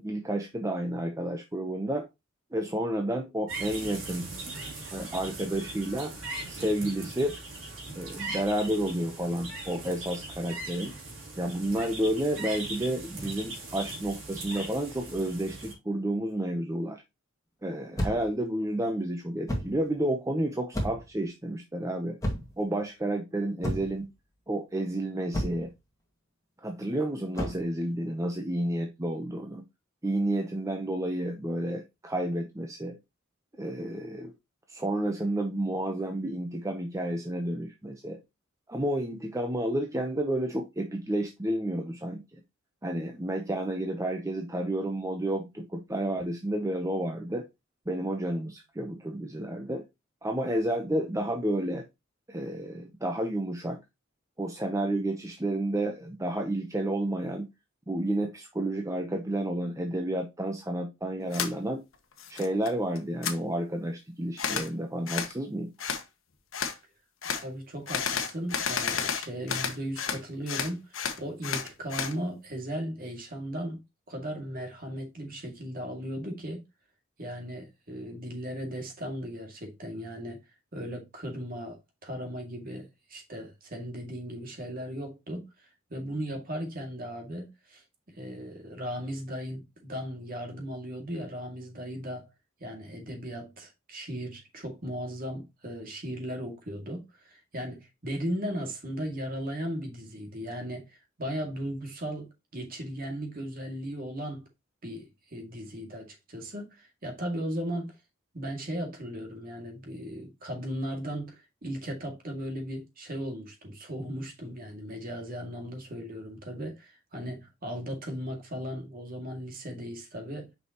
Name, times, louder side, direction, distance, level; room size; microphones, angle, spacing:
voice 1, 0.0-2.1 2.5-4.3 4.9-6.1 6.4-7.4 7.9-10.9 11.4-17.0 17.6-22.2 22.6-24.1 24.5-25.7 26.6-29.6 30.0-33.0 33.6-34.3 34.7-38.2 38.7-42.4 42.8-47.4 47.9-49.9 50.2-51.8 52.3-53.8 54.4-57.5 57.9-61.8 62.3-65.7, right 1 dB, 15° right, 0.8 m, -31 dB
sound 1, 3.5-15.7, right 2 dB, 75° right, 3.2 m, -39 dB
sound 2, 18.0-18.4 19.5-19.8 20.7-21.2 22.2-22.6 23.6-24.0 25.3-25.7 27.3-27.7, equal, 15° left, 2.1 m, -31 dB
sound 3, 61.3-61.5 61.9-62.7 63.0-63.4 64.4-64.7 65.1-65.3 65.8-66.0 66.5-66.8 67.2-67.4 67.9-70.2 70.5-72.1, left 7 dB, 70° left, 1.2 m, -31 dB
voice 2, 67.3-73.8 74.1-76.6 77.2-80.4 80.7-92.3 92.6-104.5 104.8-107.9 108.3-120.5, equal, 45° right, 2.3 m, -37 dB
6.8 x 5.6 x 3.0 m
head